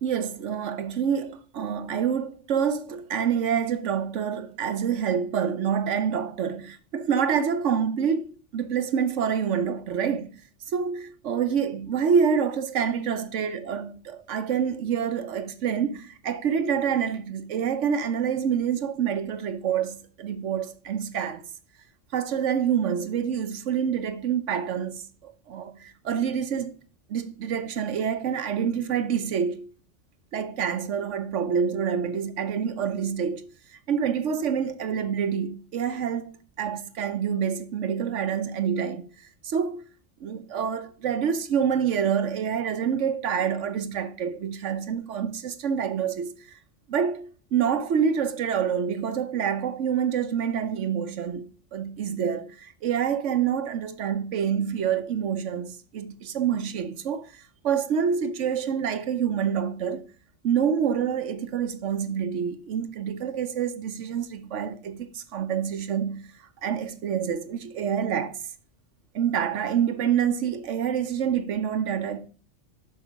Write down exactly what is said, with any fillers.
Yes, uh, actually, uh, I would trust an A I as a doctor, as a helper, not an doctor, but not as a complete replacement for a human doctor, right? So, uh, he, why A I doctors can be trusted? Uh, I can here explain accurate data analytics. A I can analyze millions of medical records, reports, and scans faster than humans. Very useful in detecting patterns. Uh, early disease de- detection. A I can identify disease like cancer, heart problems, or diabetes at any early stage. And twenty-four seven availability. A I health apps can give basic medical guidance anytime. So, mm, uh, reduce human error. A I doesn't get tired or distracted, which helps in consistent diagnosis. But not fully trusted alone because of lack of human judgment and emotion uh, is there. A I cannot understand pain, fear, emotions. It, it's a machine. So, personal situation like a human doctor, no moral or ethical responsibility. In critical cases, decisions require ethics, compensation, and experiences, which A I lacks. In data independency, A I decision depend on data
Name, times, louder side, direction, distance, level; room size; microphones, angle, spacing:
voice 1, 0.0-10.3 10.7-21.4 22.1-26.7 27.1-29.7 30.3-33.5 33.9-39.8 40.2-46.6 46.9-60.1 60.4-66.2 66.6-68.4 69.1-72.3, right 7 dB, 90° right, 1.2 m, -27 dB
7.4 x 5.7 x 5.0 m
omnidirectional pair, 1.2 m